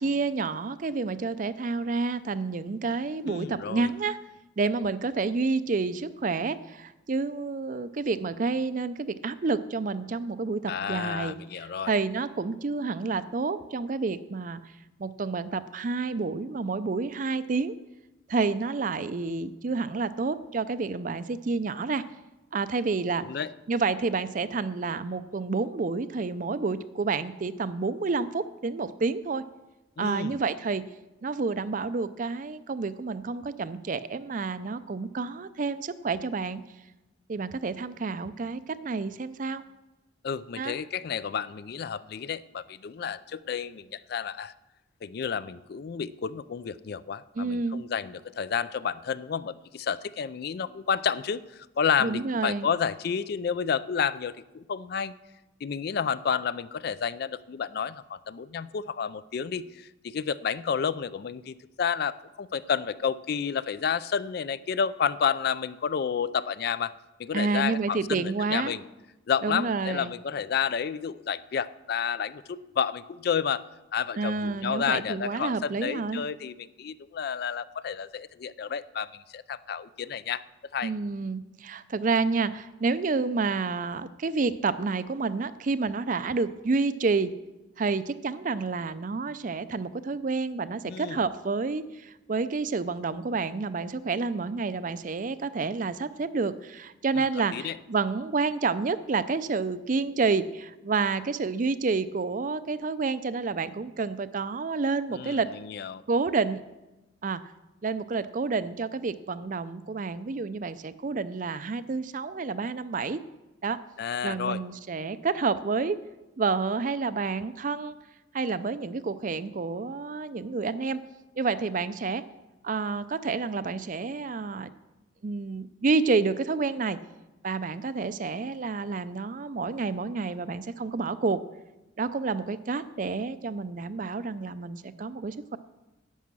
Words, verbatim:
chia nhỏ cái việc mà chơi thể thao ra thành những cái buổi Ừm, tập rồi. ngắn á, để mà mình có thể duy trì sức khỏe. Chứ cái việc mà gây nên cái việc áp lực cho mình trong một cái buổi tập À, dài mình hiểu rồi. thì nó cũng chưa hẳn là tốt trong cái việc mà một tuần bạn tập hai buổi mà mỗi buổi hai tiếng thì nó lại chưa hẳn là tốt cho cái việc là bạn sẽ chia nhỏ ra. À, thay vì là Đúng đấy. như vậy thì bạn sẽ thành là một tuần bốn buổi thì mỗi buổi của bạn chỉ tầm bốn mươi lăm phút đến một tiếng thôi. À, như Ừm. vậy thì nó vừa đảm bảo được cái công việc của mình không có chậm trễ mà nó cũng có thêm sức khỏe cho bạn. Thì bạn có thể tham khảo cái cách này xem sao. Ừ, mình thấy Ha. cái cách này của bạn mình nghĩ là hợp lý đấy, bởi vì đúng là trước đây mình nhận ra là, à, hình như là mình cũng bị cuốn vào công việc nhiều quá mà mình không Ừm. dành được cái thời gian cho bản thân, đúng không? Bởi vì cái sở thích này mình nghĩ nó cũng quan trọng chứ, có làm thì Đúng cũng phải rồi. có giải trí chứ nếu bây giờ cứ làm nhiều thì cũng không hay. Thì mình nghĩ là hoàn toàn là mình có thể dành ra được như bạn nói là khoảng tầm bốn mươi lăm phút hoặc là một tiếng đi, thì cái việc đánh cầu lông này của mình thì thực ra là cũng không phải cần phải cầu kỳ là phải ra sân này này kia đâu, hoàn toàn là mình có đồ tập ở nhà mà, mình có thể À, ra như cái vậy khoảng thì sân ở tiện trước nhà quá. mình, rộng Đúng lắm, nên là rồi. mình có thể ra đấy, ví dụ rảnh việc ra đánh một chút, vợ mình cũng chơi mà, hai vợ chồng rủ À, nhau nếu ra vậy nhỉ, thì ra cái quá là khoảng hợp sân lý đấy rồi. chơi thì mình nghĩ đúng là là là có thể là dễ thực hiện được đấy, và mình sẽ tham khảo ý kiến này nha, rất hay. Ừm, thật ra nha, nếu như mà cái việc tập này của mình á, khi mà nó đã được duy trì thì chắc chắn rằng là nó sẽ thành một cái thói quen và nó sẽ kết Ừm. hợp với với cái sự vận động của bạn là bạn sẽ khỏe lên mỗi ngày là bạn sẽ có thể là sắp xếp được. Cho Ừm, nên hợp lý là đấy. vẫn quan trọng nhất là cái sự kiên trì và cái sự duy trì của cái thói quen, cho nên là bạn cũng cần phải có lên một cái lịch Ừm, mình hiểu. cố định, à, lên một cái lịch cố định cho cái việc vận động của bạn. Ví dụ như bạn sẽ cố định là hai tư sáu hay là ba năm bảy, đó, À, rồi rồi. mình sẽ kết hợp với vợ hay là bạn thân hay là với những cái cuộc hẹn của những người anh em. Như vậy thì bạn sẽ, ờ, có thể rằng là bạn sẽ, ờ, ừm, duy trì được cái thói quen này và bạn có thể sẽ là làm nó mỗi ngày, mỗi ngày và bạn sẽ không có bỏ cuộc. Đó cũng là một cái cách để cho mình đảm bảo rằng là mình sẽ có một cái sức khỏe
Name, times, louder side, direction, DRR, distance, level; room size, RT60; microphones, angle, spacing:
voice 1, 0.0-4.2 4.6-14.6 15.0-17.7 18.3-22.0 22.5-23.2 23.7-29.4 30.0-30.8 31.2-36.6 37.3-39.6 40.6-40.8 47.4-47.8 52.0-52.7 67.3-68.7 69.4-70.1 74.2-76.2 80.8-87.3 87.8-105.5 106.1-106.6 107.2-107.4 107.8-113.2 113.6-113.8 114.2-116.0 116.4-117.9 118.3-121.0 121.4-122.2 122.6-124.7 125.2-127.0 127.4-131.4 132.0-135.6, right 4 dB, 45° right, 14 dB, 0.4 m, -29 dB
voice 2, 3.3-3.9 10.7-11.9 23.2-23.5 30.0-30.4 40.2-44.5 45.0-55.1 55.6-66.9 67.2-68.8 69.3-73.6 73.9-80.4 80.7-80.9 90.8-91.2 97.1-97.8 105.1-106.0 114.0-114.6, left 7 dB, 55° left, 17 dB, 0.4 m, -30 dB
11.0 x 8.4 x 6.1 m, 1.0 s
head